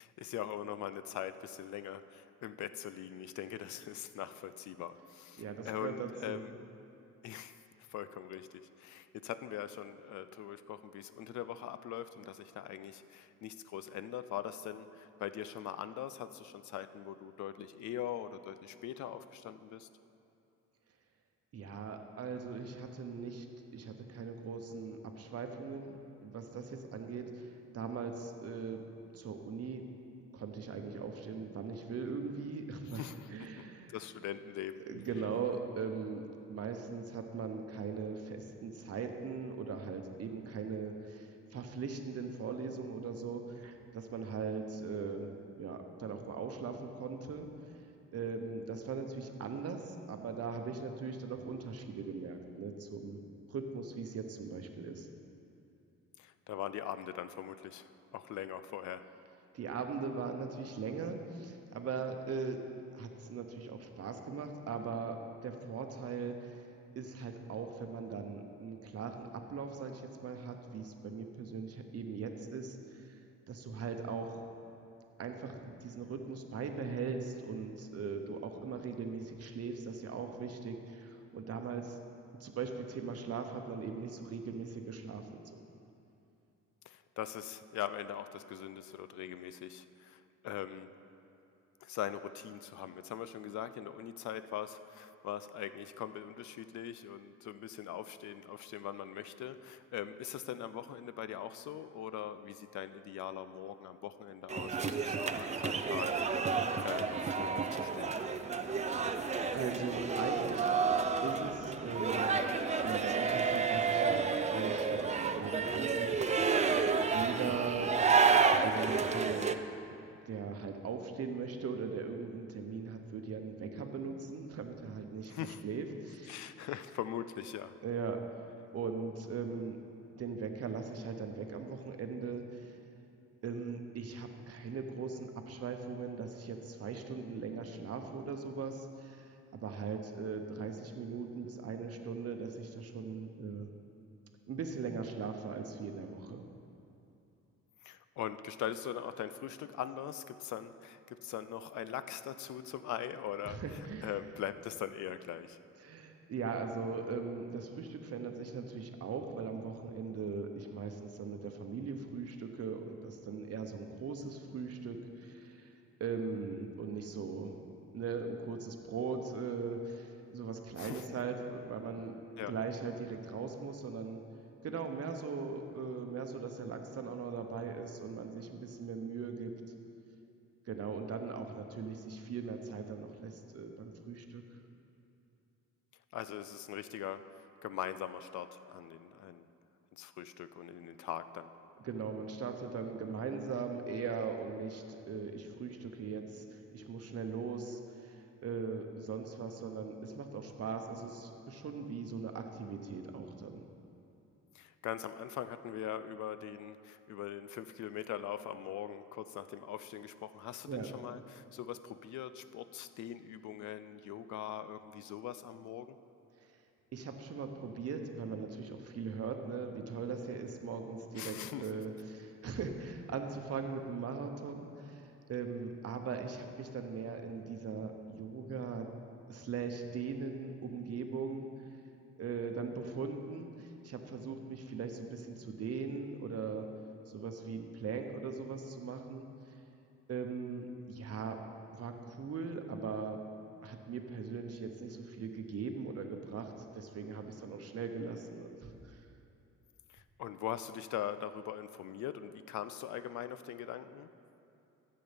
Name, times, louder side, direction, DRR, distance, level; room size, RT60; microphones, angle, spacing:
voice 1, 0.0-6.6 7.2-7.5 7.9-8.5 8.8-19.9 32.9-33.5 33.9-34.8 56.2-59.1 86.9-90.9 91.8-106.2 106.8-108.1 125.3-125.6 126.3-127.8 147.8-155.6 170.8-171.0 172.4-172.5 186.1-189.5 189.9-191.5 204.5-216.0 221.2-221.7 249.9-254.1, left 11 dB, 70° left, 13 dB, 0.5 m, -42 dB
voice 2, 5.4-6.4 21.5-23.5 23.7-28.8 29.1-29.9 30.3-33.0 33.3-33.9 34.8-36.2 36.5-45.3 45.6-47.5 48.1-53.2 53.5-55.1 59.5-62.6 62.9-66.6 66.9-73.2 73.5-74.4 75.2-82.0 82.4-85.6 109.5-110.7 111.2-112.4 112.8-116.8 117.1-118.0 118.6-119.9 120.2-125.4 125.6-126.5 127.8-128.2 128.7-129.8 130.2-132.7 133.4-143.7 144.5-146.4 153.4-154.1 155.8-165.7 166.0-167.5 167.9-172.1 172.4-174.2 174.6-179.5 180.7-184.4 191.8-203.6 210.7-210.9 216.9-228.9 229.3-231.5 232.2-236.7 237.1-239.3 240.1-241.4 241.7-243.2 243.6-249.0, right 5 dB, 55° right, 5 dB, 1.0 m, -40 dB
sound 1, 104.5-119.6, right 5 dB, 25° right, 0.4 m, -30 dB
15.0 x 7.7 x 3.5 m, 2.7 s
cardioid pair, 90°, 30 cm